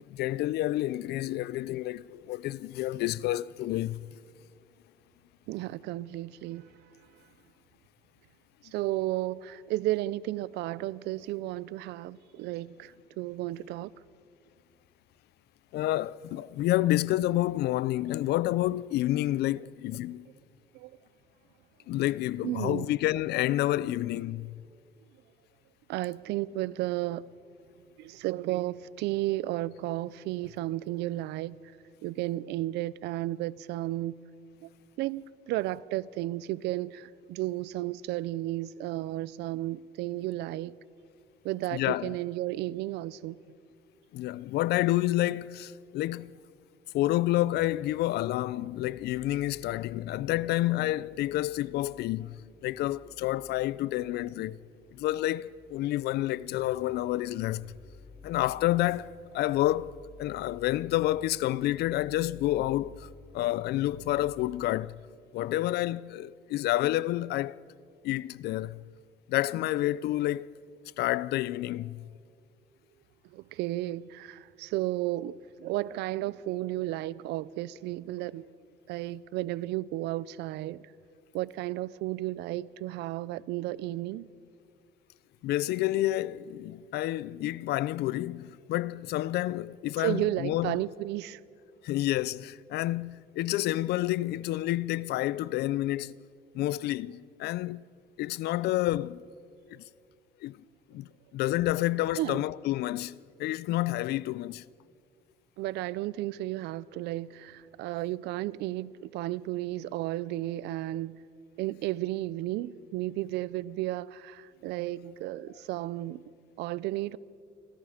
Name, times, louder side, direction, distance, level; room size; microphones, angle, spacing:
voice 1, 0.1-4.1 15.7-20.3 21.9-24.6 41.7-42.2 44.1-46.3 46.9-54.6 54.9-57.7 58.2-63.1 63.3-65.0 65.3-67.6 68.0-68.8 69.3-70.5 71.0-72.1 85.4-90.8 91.8-96.1 96.5-97.9 98.2-99.2 99.7-99.8 100.4-100.6 100.9-104.6, left 15 dB, 75° left, 0.5 m, -29 dB
voice 2, 5.5-6.8 8.7-13.9 20.7-21.0 22.4-22.9 25.9-27.3 28.0-31.6 32.0-34.2 34.6-34.7 35.0-40.8 41.4-43.4 73.2-78.4 78.9-80.9 81.3-84.3 90.0-91.4 102.2-102.4 105.6-111.2 111.6-116.2 116.6-117.2, right 16 dB, 85° right, 0.6 m, -33 dB
sound 1, 47.4-64.6, left 2 dB, 10° right, 7.1 m, -54 dB
28.5 x 25.5 x 5.0 m
cardioid pair, 110°, 17 cm